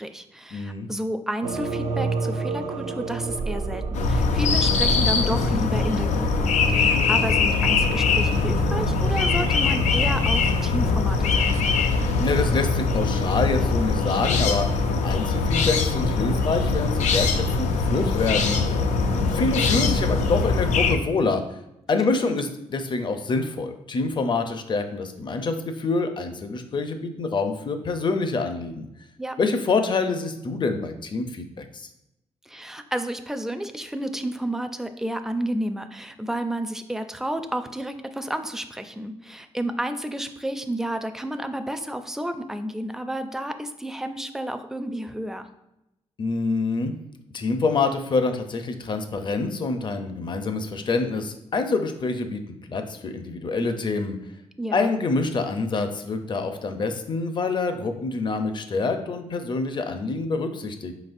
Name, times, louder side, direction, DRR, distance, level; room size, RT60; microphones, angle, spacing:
voice 1, 0.0-11.7 22.2-22.3 29.2-29.4 32.4-45.5 54.6-54.9, right 1 dB, 5° right, 8 dB, 0.4 m, -31 dB
voice 2, 0.5-0.9 12.2-18.7 19.1-21.4 21.9-28.9 29.4-31.9 46.2-46.9 47.3-52.4 52.7-54.2 54.7-60.9, left 3 dB, 40° left, 7 dB, 0.6 m, -26 dB
sound 1, 1.4-7.1, right 4 dB, 80° right, 0.5 m, -30 dB
sound 2, 3.9-21.0, left 4 dB, 90° left, 0.6 m, -22 dB
4.9 x 4.0 x 2.6 m, 0.88 s
cardioid pair, 100°, 12 cm